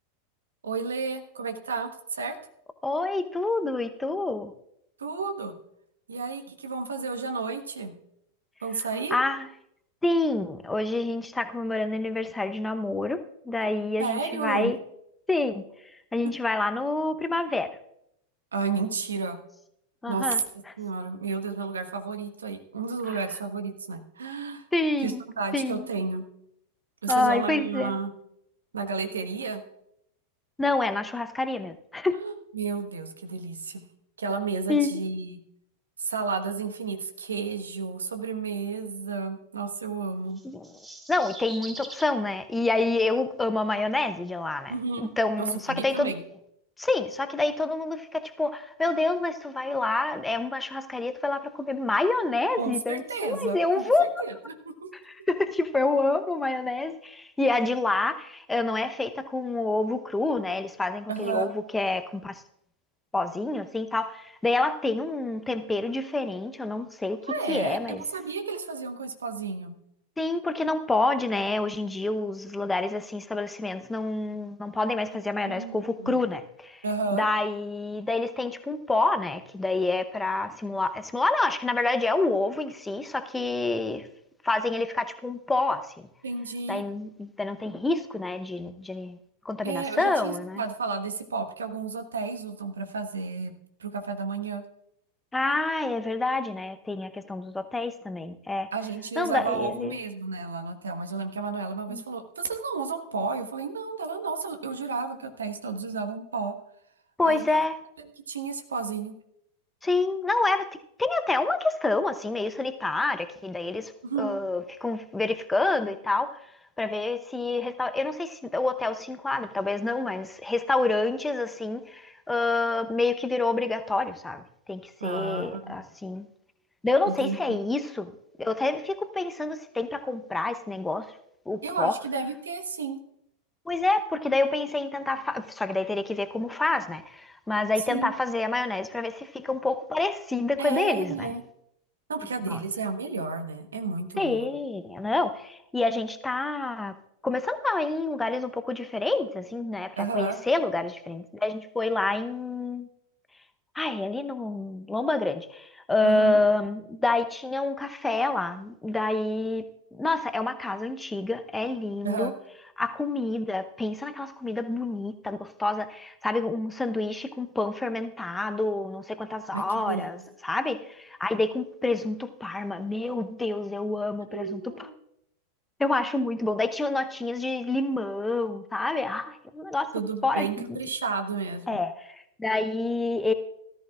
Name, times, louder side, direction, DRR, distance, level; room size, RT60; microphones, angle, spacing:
voice 1, 0.6-2.4 5.0-5.5 6.1-7.9 8.6-9.2 14.0-14.7 18.5-19.4 20.1-20.3 20.8-24.6 25.0-26.2 27.0-28.1 28.7-29.6 32.2-33.8 34.2-35.4 36.0-40.4 44.7-45.1 45.4-46.2 52.6-54.3 54.8-54.9 61.1-61.5 67.3-67.8 68.1-69.8 75.4-76.2 76.8-77.2 86.2-86.8 89.6-93.5 93.8-94.6 98.7-106.5 107.2-107.4 108.3-109.1 114.0-114.4 125.0-125.8 127.1-127.6 131.6-133.0 137.9-138.1 140.6-141.4 142.1-144.5 150.0-150.4 156.0-156.4 162.0-162.3 169.5-170.1 174.3-174.9 179.9-181.8, right 4 dB, 75° right, 7 dB, 1.4 m, -32 dB
voice 2, 2.8-4.5 9.1-9.5 10.0-14.8 15.3-15.6 16.1-17.7 20.0-20.4 24.7-25.2 25.5-25.9 27.1-28.0 30.6-32.2 34.7-34.9 40.4-40.6 41.1-46.1 46.8-54.1 55.1-62.4 63.1-67.2 67.5-68.0 70.2-76.8 77.1-84.1 84.4-86.1 86.7-89.2 89.4-90.6 95.3-98.7 99.2-100.0 101.9-102.0 107.2-107.8 109.8-113.9 114.2-116.4 116.8-124.4 124.7-126.3 126.8-128.1 128.4-131.1 131.5-131.9 133.7-141.3 142.5-142.6 144.2-146.9 147.2-152.9 153.7-159.7 160.0-162.3 162.8-170.2 170.4-174.7 175.8-179.9 180.2-180.8 181.7-183.3, left 2 dB, 10° left, 9 dB, 0.9 m, -28 dB
City birds before dawn, 40.4-42.1, right 2 dB, 10° right, 2.3 m, -42 dB
17.5 x 13.5 x 2.4 m, 0.75 s
figure-of-eight pair, 90°, 0 cm